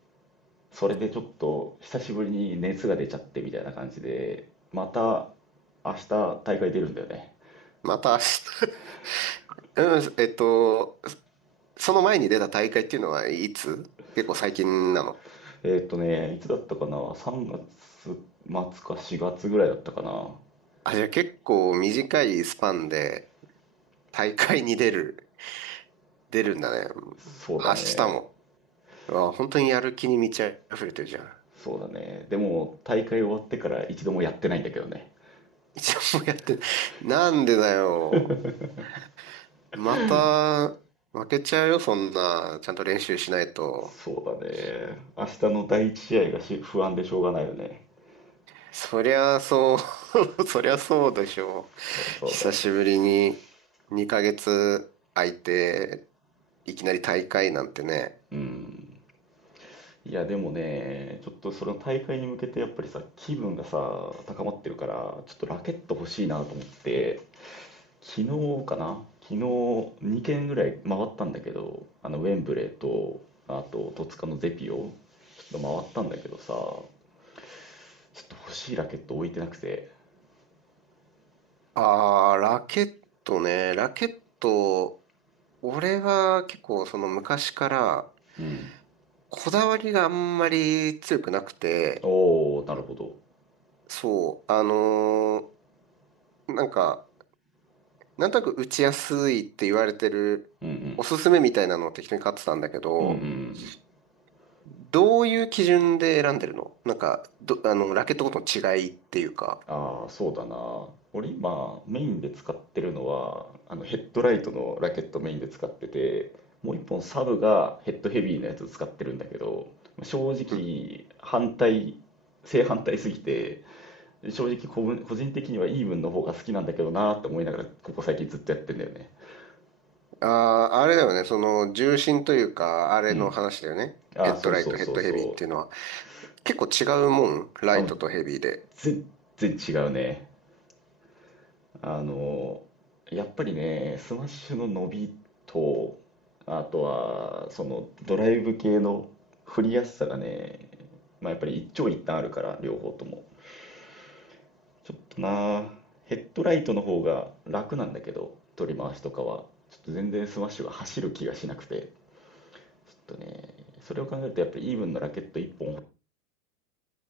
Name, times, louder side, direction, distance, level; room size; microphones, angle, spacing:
voice 1, 0.7-4.4 4.7-5.3 5.8-7.3 7.5-7.6 8.9-9.3 14.1-14.2 15.2-17.6 18.0-18.2 18.5-20.3 27.2-28.1 28.9-29.1 31.6-35.0 36.9-37.2 38.1-38.9 39.8-40.2 43.9-47.8 51.9-52.6 58.3-58.8 59.6-73.2 73.5-74.9 75.4-76.8 77.4-79.8 88.4-88.7 92.0-93.1 100.6-101.0 103.0-103.7 109.7-110.9 111.1-116.3 116.6-119.6 120.0-121.9 122.4-129.5 133.1-133.3 134.2-135.3 136.0-136.3 137.7-137.9 138.8-139.0 139.4-140.2 141.8-142.6 143.1-145.1 145.5-145.9 146.5-149.1 149.5-150.5 151.2-154.2 154.9-155.7 156.1-158.3 158.6-159.4 159.9-161.9 163.1-163.3 163.9-165.8, equal, ahead, 0.5 m, -29 dB
voice 2, 7.8-9.4 9.8-11.1 11.8-13.9 14.2-15.1 20.9-23.2 24.1-25.1 25.4-25.8 26.3-26.9 27.6-28.2 29.1-31.3 35.8-38.2 38.8-39.5 39.8-40.7 41.1-43.9 44.6-44.7 48.5-53.3 53.9-54.8 55.2-56.0 56.8-58.1 81.8-82.9 83.3-84.1 84.4-84.9 85.6-88.0 88.4-88.7 89.3-92.0 93.9-95.4 96.5-97.0 98.2-100.4 101.0-103.2 103.6-103.7 104.8-109.5 130.2-133.9 134.4-136.0 136.5-138.6, right 12 dB, 65° right, 0.8 m, -24 dB
9.4 x 6.0 x 3.5 m
hypercardioid pair, 130°, 48 cm